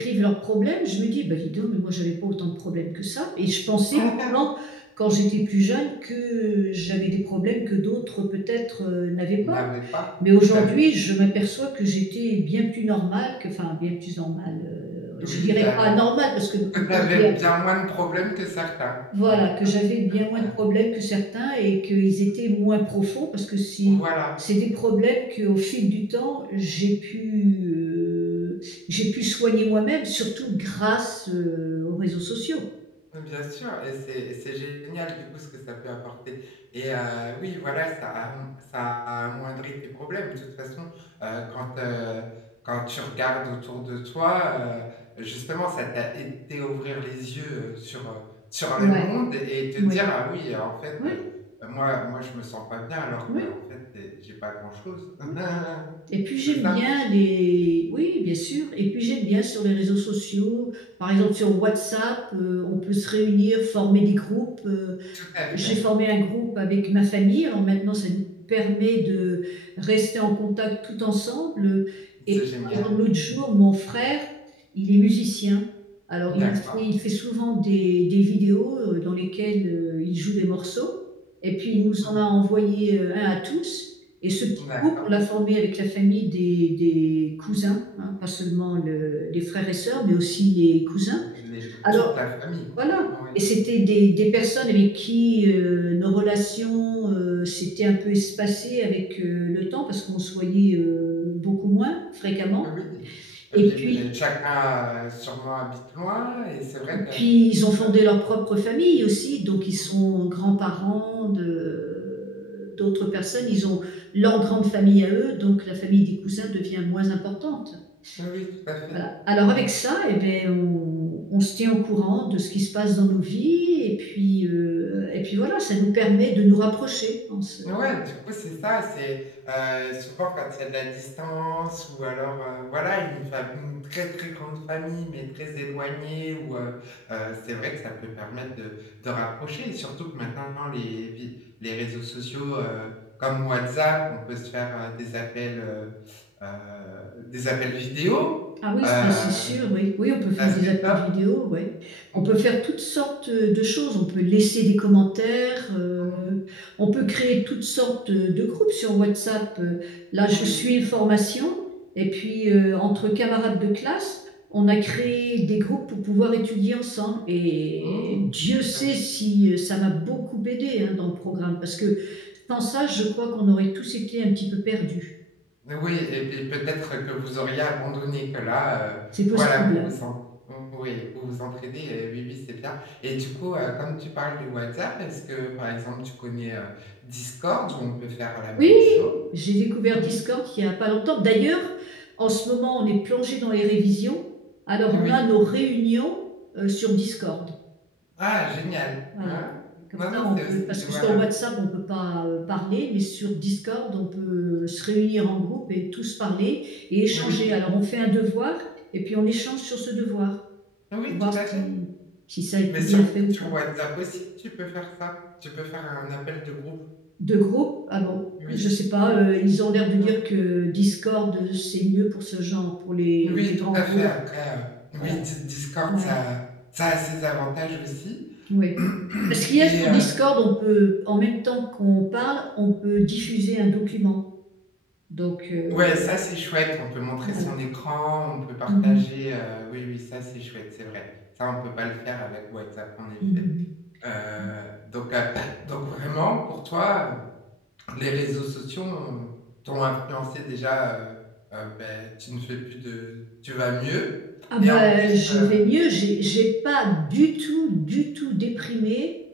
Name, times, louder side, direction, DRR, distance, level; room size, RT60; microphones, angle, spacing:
voice 1, 0.0-4.0 4.3-4.5 5.0-9.6 10.2-17.3 19.1-24.0 24.4-32.6 48.8-49.0 49.8-50.0 51.0-51.2 53.3-53.5 55.2-55.4 56.1-65.2 65.5-72.3 72.7-74.2 74.7-75.6 76.1-80.9 81.4-83.8 84.2-84.5 84.8-91.2 91.6-92.1 92.8-93.1 93.3-102.7 103.0-104.0 106.9-118.2 118.9-127.8 148.6-161.6 162.0-164.1 164.5-175.1 179.1-179.9 188.6-189.0 189.3-194.2 194.7-196.2 196.5-197.5 199.1-199.4 199.9-208.6 208.9-210.4 211.1-211.9 212.3-213.5 217.2-218.2 218.5-224.0 225.0-225.2 225.9-226.1 228.5-228.7 229.3-234.2 235.1-236.1 237.2-237.5 238.7-239.0 243.2-243.7 254.5-259.1, right 2 dB, 90° right, 2 dB, 0.6 m, -22 dB
voice 2, 3.9-4.4 9.4-10.1 10.5-10.6 14.7-14.8 15.2-16.0 16.7-18.9 19.3-19.4 20.3-20.5 23.8-24.3 33.1-36.1 36.4-38.5 38.7-40.9 41.2-42.2 42.6-48.2 48.5-51.2 51.6-53.6 53.9-55.8 56.5-56.8 65.1-65.8 72.3-72.9 73.3-73.4 76.3-76.8 82.0-82.1 84.6-85.0 91.3-92.7 93.1-93.4 102.6-103.0 103.7-107.2 109.7-110.0 118.2-119.0 119.5-119.6 127.6-141.3 141.6-142.9 143.2-148.3 148.8-149.7 150.4-151.0 152.1-152.3 156.0-156.2 160.3-160.5 167.8-168.2 168.7-168.8 175.6-180.1 180.5-189.1 189.9-190.1 194.9-195.2 198.2-199.6 200.0-201.2 207.1-207.4 210.9-211.6 212.7-214.2 214.6-215.1 215.4-216.7 218.4-218.6 219.0-219.2 220.0-220.1 223.2-226.4 226.7-228.2 228.8-230.1 235.7-241.0 241.4-243.2 244.0-247.2 247.9-249.3 249.6-251.1 251.5-254.1 254.6-255.6, left 1 dB, 35° left, 0 dB, 1.4 m, -29 dB
8.0 x 2.8 x 5.8 m, 0.91 s
head